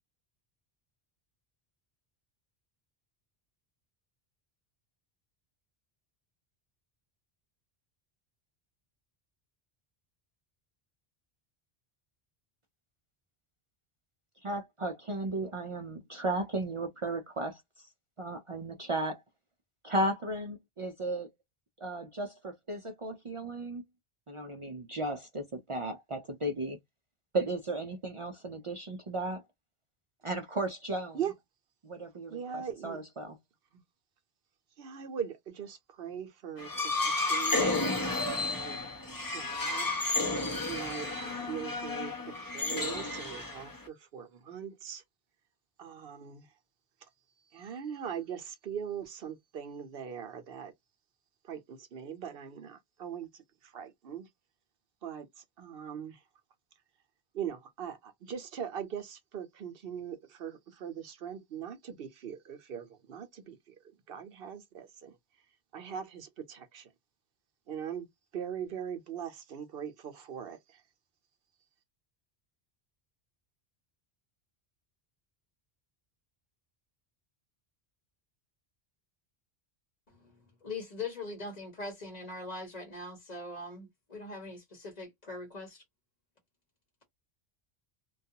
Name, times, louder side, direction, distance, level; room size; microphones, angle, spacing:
voice 1, 14.4-17.6 18.2-19.2 19.8-21.3 21.8-23.8 24.3-26.8 27.3-29.4 30.2-31.2 31.8-33.4, right 2 dB, 50° right, 0.4 m, -35 dB
voice 2, 32.3-33.0 34.8-36.7 37.0-38.0 38.3-38.8 39.3-40.0 40.7-42.1 42.4-45.0 45.8-46.5 47.5-50.7 51.5-54.3 55.0-55.3 55.6-56.2 57.3-63.7 64.1-65.1 65.7-66.9 67.7-68.1 68.3-70.8, right 8 dB, 65° right, 0.9 m, -41 dB
sound 1, 36.6-43.9, left 2 dB, 25° left, 0.6 m, -32 dB
voice 3, 80.6-85.8, left 3 dB, 40° left, 0.9 m, -41 dB
2.3 x 2.2 x 2.7 m
omnidirectional pair, 1.0 m